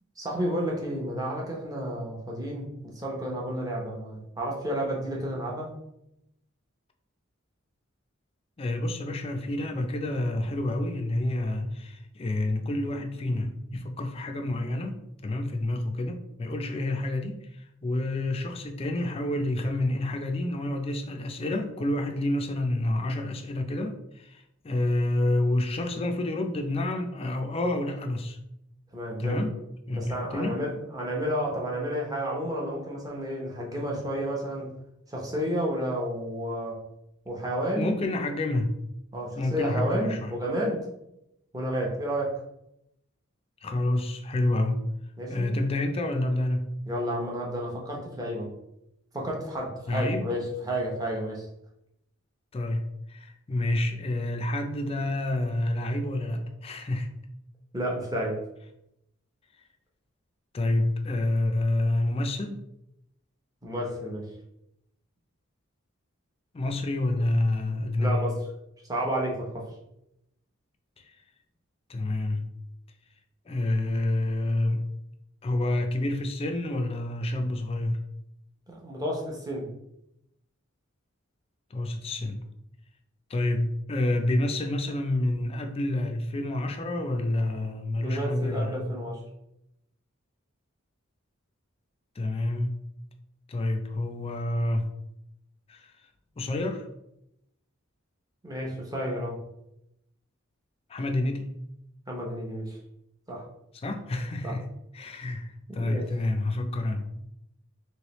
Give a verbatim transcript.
صاحبي بيقول لك ايه، ما تعالى كده احنا فاضيين نتصل كده نلعب لنا لعبه. ما تعرفش فيها لعبه جديده كده نلعبها؟ آه، بص يا باشا، في لعبة كده حلوة أوي اللي هي آه، إن كل واحد فينا يفكر في حاجة معينة تمام في دماغه كده، ما يقولش إيه هي الحاجة دي. والشخص التاني يحاول يخمن إيه الحاجة دي، إن هو يقعد يسأل أسئلة، كل واحد ليه مثلا عشر أسئلة كده. آه، والشخص ده المفروض يرد بنعم أو آه أو لأ بس. تمام تمام. حلو. بس ه- فهمتني؟ هنعمل هنعملها اه طب هنعملها اي حاجه عموما، ولا ممكن مثلا ايه نحجمها شويه، مثلا شخصيه ولا و... وحيوان. ممكن نحجمها. اه شخصيه، ممكن نحجمها حيوان شوية. وجماد ونبات، ايه رايك؟ خلاص، حلو أوي. ماشي. آه، تبدأ أنت ولا أبدأ أنا؟ يلا يا عم، انا هبدا. انا فكرت في لعيبه، فكرت في حد، في حاجه، لعيب. ماشي، في حاجه، في حاجه، ماشي. طيب. ماشي. آه، الحد ده لعيب ولا لأ؟ لا مش لعيب. طيب. آه، ممثل. ممثل، ماشي. مصري ولا لا أجنبي؟ مصر، مش صعب عليك، ما تخافش. تمام. آه، هو كبير في السن ولا شاب صغير؟ متوسط السن. متوسط السن. طيب. آه، بيمثل مثلا من قبل ألفين وعشرة ولا ملوش قوي بيمثل قبل ألفين وعشرة. تمام. طيب، هو قصير. ماشي، قصير اهو. محمد هنيدي. محمد هنيدي، ماشي. صح. صح؟ صح. طيب، ماشي. تمام، هفكر أنا.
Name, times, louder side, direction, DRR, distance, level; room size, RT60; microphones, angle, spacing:
voice 1, 0.2-5.7 28.9-29.5 29.9-34.7 35.1-36.8 37.2-37.9 39.1-40.8 41.5-42.4 45.2-45.6 46.9-48.5 49.1-51.5 57.7-58.4 63.6-64.3 68.0-68.4 68.9-69.6 78.7-79.7 88.0-89.2 98.4-99.4 102.1-102.8 103.3-103.5 104.4-104.5 105.7-106.1, equal, 15° right, -2 dB, 0.8 m, -31 dB
voice 2, 8.6-15.0 15.2-28.4 29.2-29.6 29.9-30.6 37.8-38.7 39.3-40.3 43.6-44.8 45.3-46.7 49.9-50.3 52.5-57.1 60.5-62.6 66.5-68.2 71.0-71.1 71.9-72.4 73.5-74.8 75.4-78.0 81.7-82.4 83.3-89.0 92.2-92.8 93.5-94.9 95.7-95.9 96.4-96.9 100.9-101.5 103.8-104.7 104.9-107.1, left 1 dB, 30° left, 5 dB, 0.4 m, -28 dB
3.1 x 3.1 x 3.0 m, 0.82 s
head